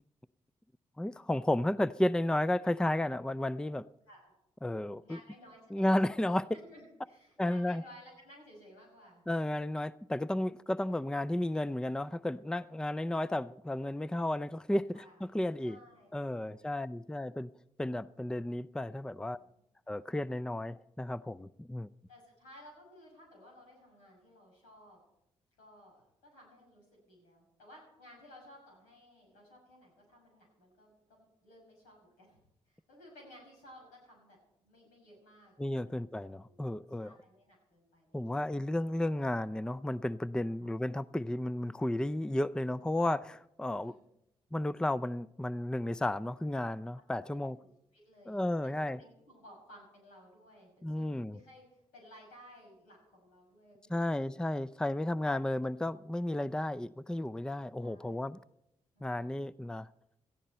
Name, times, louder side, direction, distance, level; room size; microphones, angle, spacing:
voice 1, 1.0-3.9 4.6-5.2 5.7-6.5 7.4-7.8 9.3-15.8 16.1-17.5 17.8-19.4 19.9-21.9 35.6-37.2 38.1-44.0 44.5-47.6 48.3-49.0 50.8-51.4 53.9-58.4 59.0-59.9, left 1 dB, 5° left, 0.4 m, -33 dB
voice 2, 5.0-6.0 6.5-9.2 14.9-15.2 15.6-16.7 19.4-19.5 22.1-25.0 25.6-32.4 32.7-35.5 35.8-36.0 36.4-36.7 37.0-38.4 40.6-40.7 43.7-44.1 47.3-47.7 47.9-54.3 55.0-55.1 57.8-58.2 58.9-59.4, equal, 85° left, 6.2 m, -57 dB
17.5 x 14.0 x 4.4 m
hypercardioid pair, 45°, 13 cm